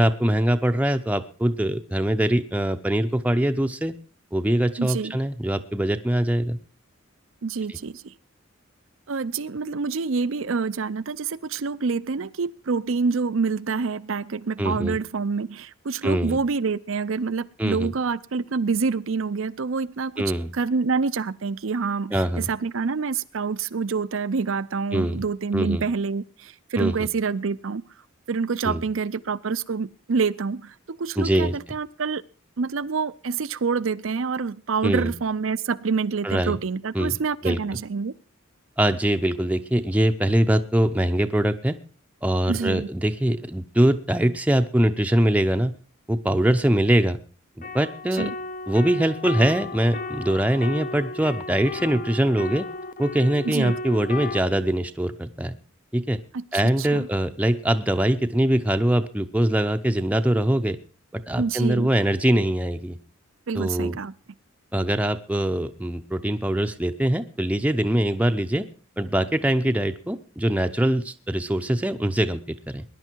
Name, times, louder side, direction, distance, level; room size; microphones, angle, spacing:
voice 1, 0.0-3.9 4.3-6.6 14.6-15.0 16.0-16.4 17.6-17.9 20.2-20.5 22.1-22.5 24.9-25.2 25.5-25.8 26.8-26.9 28.6-28.8 31.2-31.5 34.8-35.1 36.2-36.6 36.9-37.1 37.4-37.6 38.8-41.8 42.2-45.7 46.1-47.2 47.7-48.3 48.7-52.7 53.0-55.5 55.9-56.2 56.5-60.8 61.1-63.0 63.5-64.0 64.7-68.7 69.0-72.8, right 1 dB, 5° right, 0.7 m, -23 dB
voice 2, 4.8-5.2 7.4-8.1 9.1-20.2 20.5-27.8 28.3-32.2 32.6-38.1 42.5-42.9 48.1-48.3 53.5-53.7 56.3-57.1 61.4-61.9 63.5-64.1, right 5 dB, 70° right, 0.6 m, -27 dB
sound 1, 47.6-54.4, left 3 dB, 40° left, 0.8 m, -34 dB
20.0 x 10.5 x 4.6 m
head